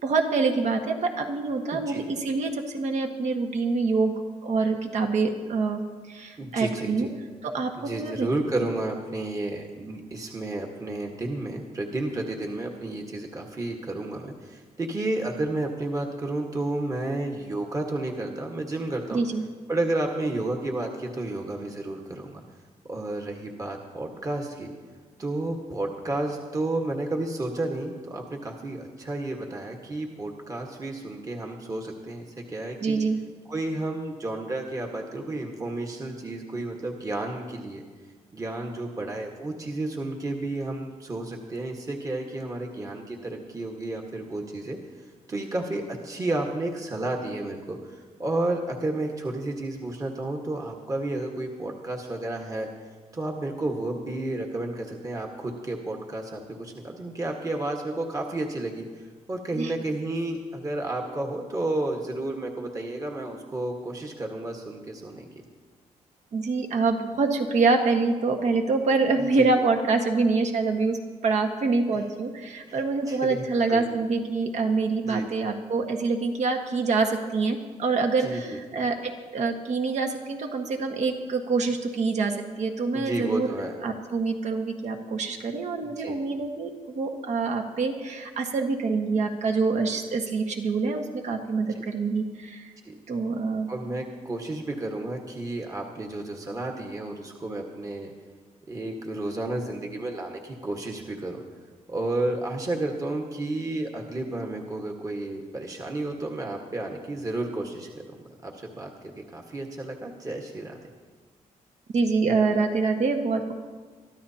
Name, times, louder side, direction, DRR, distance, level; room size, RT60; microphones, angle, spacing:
voice 1, 0.0-4.1 4.4-5.8 6.1-7.1 7.4-8.3 19.1-19.4 32.8-33.2 59.6-59.7 66.3-83.5 83.8-92.7 93.1-93.7 111.9-113.5, right 4 dB, 60° right, 3 dB, 1.5 m, -26 dB
voice 2, 1.7-2.1 6.4-7.1 7.8-19.2 19.7-22.4 22.9-24.7 25.2-33.0 33.5-37.8 38.3-44.8 45.3-52.7 53.1-65.3 69.2-69.5 72.7-72.8 73.0-73.4 73.7-73.9 75.0-75.3 78.2-78.8 82.9-83.7 85.8-86.2 92.8-92.9 93.7-98.1 98.7-101.4 101.9-110.8, right 2 dB, 25° right, 1 dB, 1.5 m, -31 dB
23.5 x 13.5 x 2.8 m, 1.4 s
cardioid pair, 120°, 13 cm